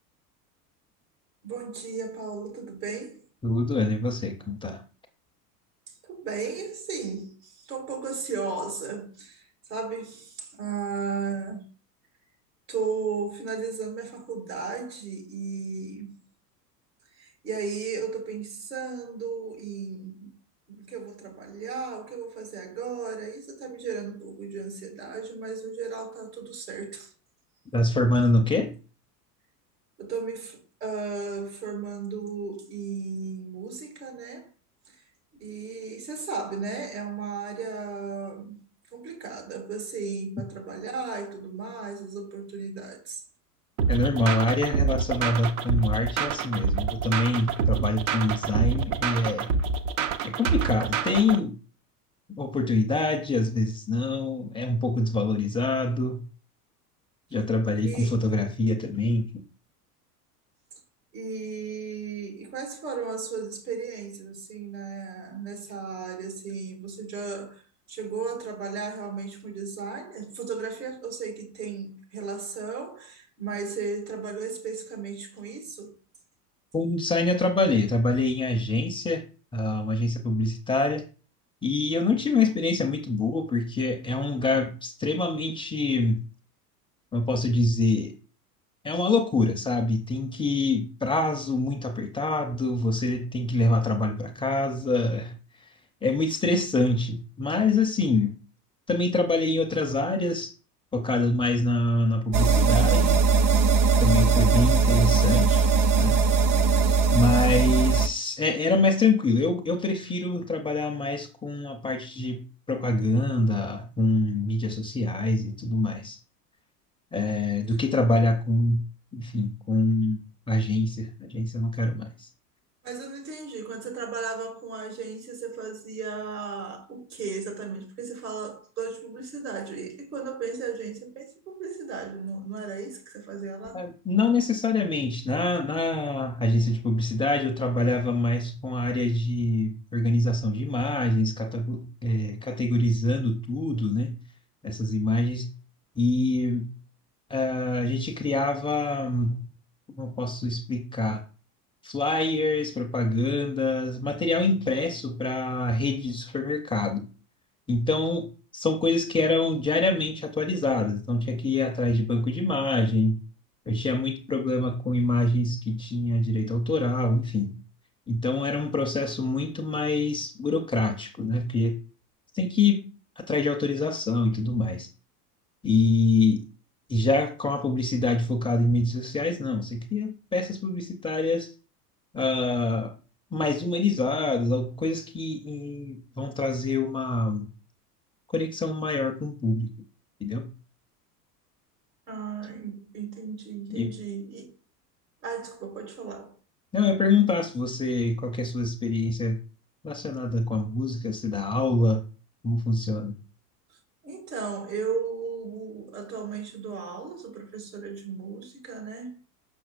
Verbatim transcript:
Bom dia, Paulo, tudo bem? Tudo, Ana, e você, como tá? Tudo bem, sim. Tô um pouco ansiosa, sabe? Ah, tô finalizando minha faculdade e, e aí eu tô pensando em o que eu vou trabalhar, o que eu vou fazer agora. Isso tá me gerando um pouco de ansiedade, mas no geral tá tudo certo. Tá se formando no quê? Eu tô me f- ah, formando em música, né? E você sabe, né? É uma área complicada você ir para trabalhar e tudo mais, as oportunidades. É normal, a área relacionada com arte é assim mesmo. Eu também trabalho com design e é, é complicado. Tem oportunidade, às vezes não, é um pouco desvalorizado. Já trabalhei com E, fotografia também. e, e quais foram as suas experiências, assim, né, nessa área, assim? Você já chegou a trabalhar realmente com design? Fotografia, eu sei que tem relação, mas você trabalhou especificamente com isso? Com design eu trabalhei, trabalhei em agência, ah, uma agência publicitária, e eu não tive uma experiência muito boa, porque é um lugar extremamente, como eu posso dizer, é uma loucura, sabe? Tem que prazo muito apertado, você tem que levar trabalho para casa, é muito estressante. Mas assim, também trabalhei em outras áreas, focado mais na, na publicidade, também foi bem interessante, né? Mas é- era mais tranquilo. Eu, eu prefiro trabalhar mais com a parte de propaganda, com mídias sociais e tudo mais, é, do que trabalhar com, enfim, com agência. Agência eu não quero mais. Mas eu não entendi. Quando você trabalhava com agência, você fazia o que exatamente? Porque você fala toda de publicidade. E, e quando eu penso em agência, eu penso em publicidade. Não, não era isso que você fazia lá? Ah, não necessariamente. Na, na agência de publicidade, eu trabalhava mais com a área de organização de imagens, catago- eh, categorizando tudo, né? Essas imagens. E ah, a gente criava, como eu posso explicar? Flyers, propagandas, material impresso para rede de supermercado. Então, são coisas que eram diariamente atualizadas. Então, tinha que ir atrás de banco de imagem. Eu tinha muito problema com imagens que tinha direito autoral, enfim. Então, era um processo muito mais burocrático, né? Porque você tem que ir atrás de autorização e tudo mais. E, e já com a publicidade focada em mídias sociais, não. Você cria peças publicitárias ah, mais humanizadas, coisas que em, vão trazer uma conexão maior com o público, entendeu? Ah, en- entendi, E, entendi. E- ah, desculpa, pode falar. não, eu ia perguntar se você, qual que é a sua experiência relacionada com a música, se dá aula, como funciona. Então, eu atualmente dou aula, sou professora de música, né?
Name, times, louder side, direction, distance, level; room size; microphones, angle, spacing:
voice 1, 1.4-3.3 6.0-11.6 12.7-16.2 17.2-20.4 20.7-27.1 30.0-34.5 34.9-35.0 35.4-43.2 57.8-58.2 61.1-67.6 67.9-76.0 122.8-133.8 192.1-194.6 195.2-196.4 204.0-209.2, right 5 dB, 80° right, 2.6 m, -35 dB
voice 2, 3.4-4.8 27.7-28.7 43.9-49.5 50.2-51.5 52.3-56.2 57.3-59.4 76.7-79.3 79.5-81.1 81.6-86.2 87.1-88.1 88.8-95.4 96.0-98.4 98.9-100.5 100.9-103.2 104.0-105.7 105.9-106.2 107.1-116.2 117.1-118.8 119.1-122.3 133.7-144.2 144.6-145.5 146.0-146.7 147.3-149.5 149.9-151.2 151.8-157.1 157.7-158.3 158.5-163.2 163.7-167.6 168.1-171.8 172.3-172.8 173.2-174.9 175.6-176.4 176.9-181.5 182.1-183.0 183.3-187.5 188.3-189.7 190.2-190.5 193.7-193.9 196.7-199.4 199.8-202.0 202.4-203.2, left 2 dB, 10° left, 0.6 m, -25 dB
sound 1, 43.8-51.4, right 6 dB, 60° right, 0.9 m, -26 dB
sound 2, 102.3-108.1, right 5 dB, 35° right, 0.6 m, -20 dB
6.1 x 6.0 x 2.5 m
hypercardioid pair, 90°, 48 cm